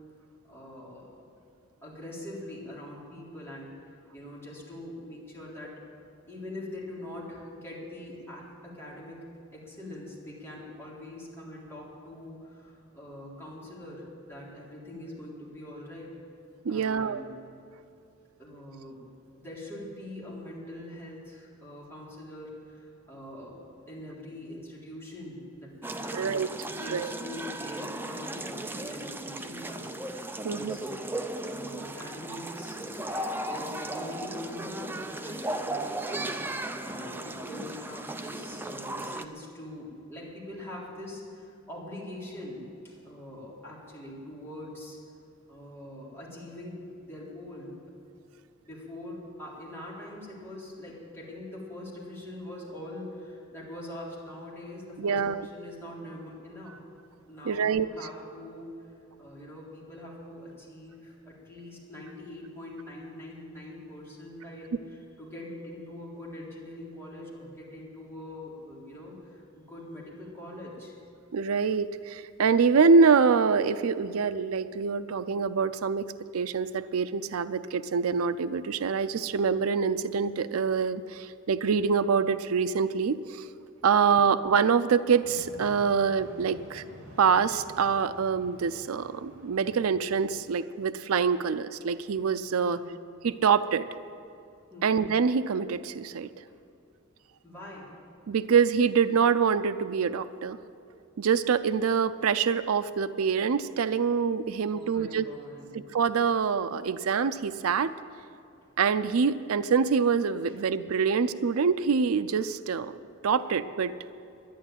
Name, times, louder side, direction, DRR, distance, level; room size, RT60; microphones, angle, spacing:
voice 1, 0.4-1.2 1.8-5.7 6.3-9.2 9.5-16.1 16.7-17.3 18.4-19.0 19.4-23.6 23.9-30.2 30.5-31.0 31.3-45.0 45.5-47.8 48.6-56.8 57.3-58.7 59.2-70.9 84.1-84.3 92.6-92.9 94.7-94.9 97.4-97.9 104.7-105.7, left 1 dB, 10° left, -7 dB, 3.7 m, -43 dB
voice 2, 16.6-17.2 26.1-26.5 26.9-27.1 30.4-30.8 55.0-55.5 57.5-57.9 71.3-76.1 76.3-83.5 83.8-86.8 87.2-92.8 93.2-93.9 94.8-96.3 98.3-100.6 101.2-105.3 105.7-107.9 108.8-113.0 113.2-113.9, right 6 dB, 85° right, 13 dB, 0.5 m, -25 dB
sound 1, 25.8-39.3, right 1 dB, 10° right, 0.5 m, -36 dB
sound 2, 85.2-90.3, equal, 65° right, 3.0 m, -50 dB
11.0 x 11.0 x 9.0 m, 2.6 s
head